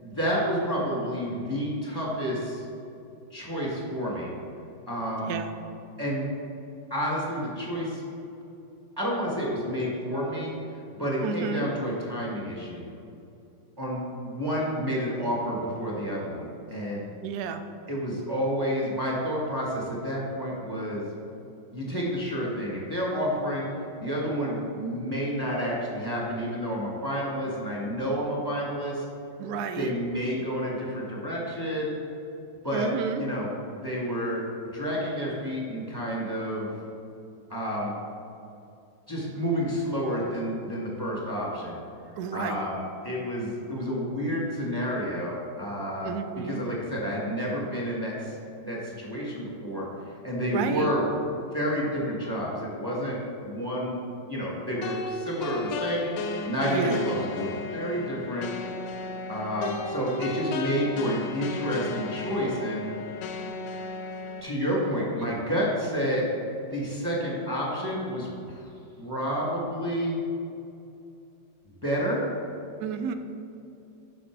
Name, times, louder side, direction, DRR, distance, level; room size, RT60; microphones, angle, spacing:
voice 1, 0.0-2.6 3.3-4.3 4.9-5.4 6.0-6.3 6.9-8.0 9.0-10.5 10.9-12.8 13.8-17.1 17.9-21.0 21.7-29.0 29.8-31.9 32.6-32.9 33.2-34.5 34.7-36.7 37.5-37.9 39.1-41.8 42.3-48.3 48.6-49.8 50.2-51.1 51.5-53.2 53.4-56.1 56.4-58.5 59.3-62.9 64.4-66.3 66.7-68.6 69.0-70.2 71.8-72.3, equal, 15° right, -4 dB, 1.3 m, -30 dB
voice 2, 11.2-11.7 17.2-17.6 29.4-29.9 32.7-33.2 42.2-42.7 46.0-46.6 50.5-50.9 56.7-57.0 65.2-65.3 72.8-73.1, right 6 dB, 70° right, 9 dB, 1.0 m, -31 dB
sound 1, 54.8-64.4, left 3 dB, 75° left, 1.2 m, -34 dB
11.0 x 4.3 x 4.6 m, 2.7 s
omnidirectional pair, 2.0 m